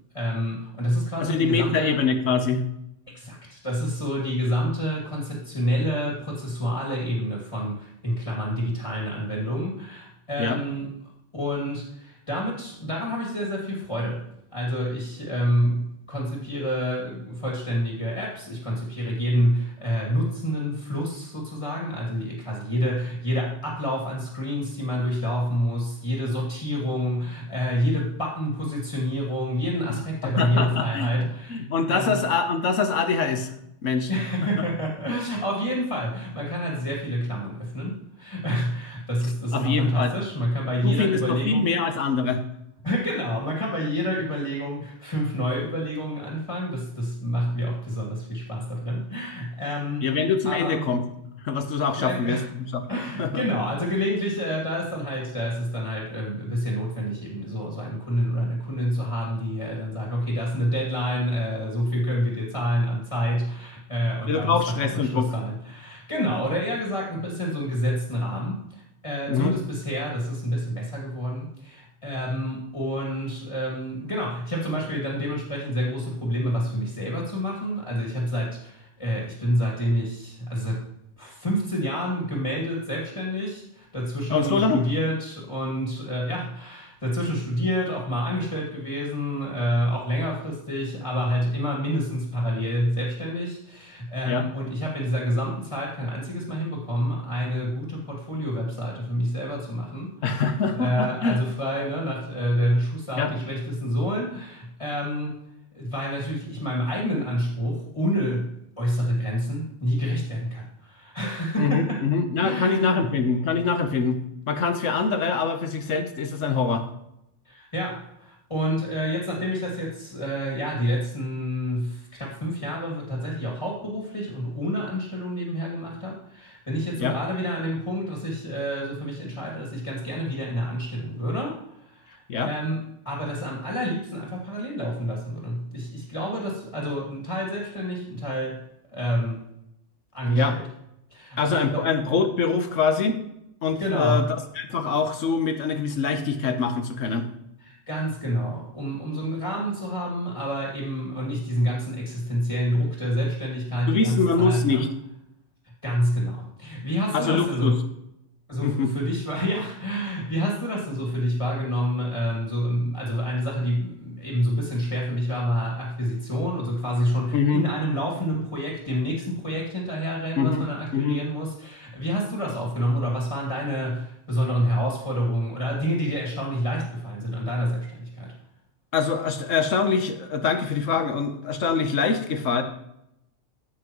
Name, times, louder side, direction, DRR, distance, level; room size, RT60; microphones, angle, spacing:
voice 1, 0.1-2.0 3.1-10.9 11.3-14.2 14.5-32.2 34.1-41.7 42.8-50.8 51.9-52.4 52.9-80.8 81.2-100.5 100.7-105.3 105.7-112.0 112.4-113.0 117.5-138.6 138.9-139.4 140.1-140.6 141.1-141.8 143.8-144.3 147.6-154.8 155.8-157.8 158.5-178.3, equal, 25° left, -2 dB, 2.3 m, -28 dB
voice 2, 1.2-2.6 10.4-10.6 29.9-33.5 33.8-34.1 39.5-40.1 40.8-42.4 50.0-51.0 51.4-52.8 53.2-53.5 64.2-65.3 69.3-69.5 84.3-84.8 94.2-94.5 100.2-101.4 103.2-103.3 111.6-114.2 114.5-116.8 127.0-127.2 132.3-132.5 140.3-140.6 141.4-143.2 143.6-144.2 144.5-147.3 153.9-154.9 157.1-157.8 158.6-158.9 167.3-167.6 170.4-170.6 170.9-171.2 178.9-182.6, left 5 dB, 90° left, 7 dB, 1.3 m, -24 dB
14.5 x 5.9 x 3.0 m, 0.81 s
omnidirectional pair, 1.3 m